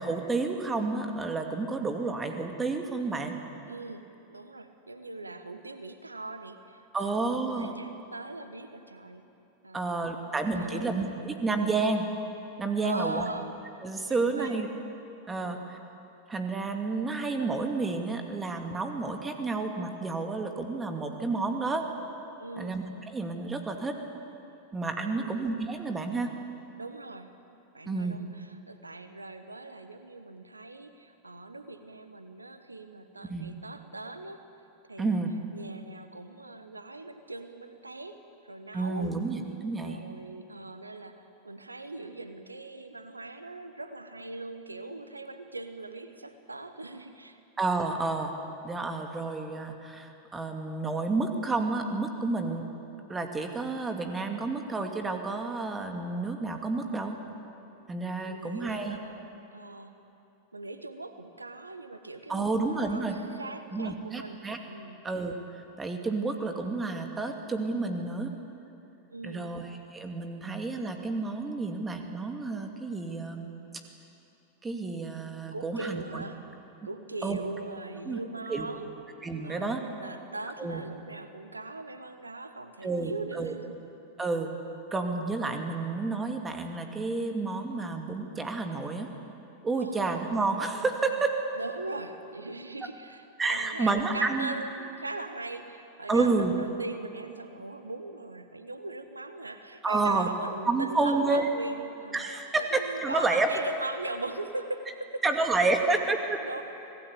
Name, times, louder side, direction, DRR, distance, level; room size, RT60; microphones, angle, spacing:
voice 1, 0.0-3.4 6.9-7.7 9.7-12.1 12.6-13.2 13.8-14.7 15.3-15.8 16.3-21.8 22.6-22.8 23.1-23.9 24.7-26.3 27.9-28.2 33.2-33.5 35.0-35.3 38.7-40.0 47.6-48.3 48.6-52.7 53.1-57.2 57.9-59.0 62.3-63.2 63.7-64.6 65.0-65.4 65.8-68.3 69.2-73.5 74.6-76.2 77.2-77.4 78.1-78.2 78.5-78.7 79.2-79.8 80.6-80.8 82.8-83.5 84.2-84.5 84.9-89.1 89.6-91.3 93.4-94.5 96.1-96.5 99.8-100.3 100.7-101.5 102.1-103.6 105.2-106.4, right 3 dB, 15° right, 4 dB, 2.5 m, -30 dB
voice 2, 3.7-4.0 4.3-9.3 9.6-11.4 12.8-13.5 14.1-14.7 15.3-15.6 22.4-22.8 25.0-25.4 26.8-27.3 27.7-34.4 34.9-35.2 35.5-39.1 39.8-47.4 58.2-59.2 59.5-59.9 60.5-65.0 69.1-69.5 75.5-76.4 76.8-78.9 79.4-83.7 89.7-90.1 91.6-102.3 102.6-105.5 106.4-106.6, right 2 dB, 80° right, 9 dB, 1.4 m, -40 dB
26.0 x 19.0 x 8.4 m, 2.8 s
figure-of-eight pair, 90°, 0 cm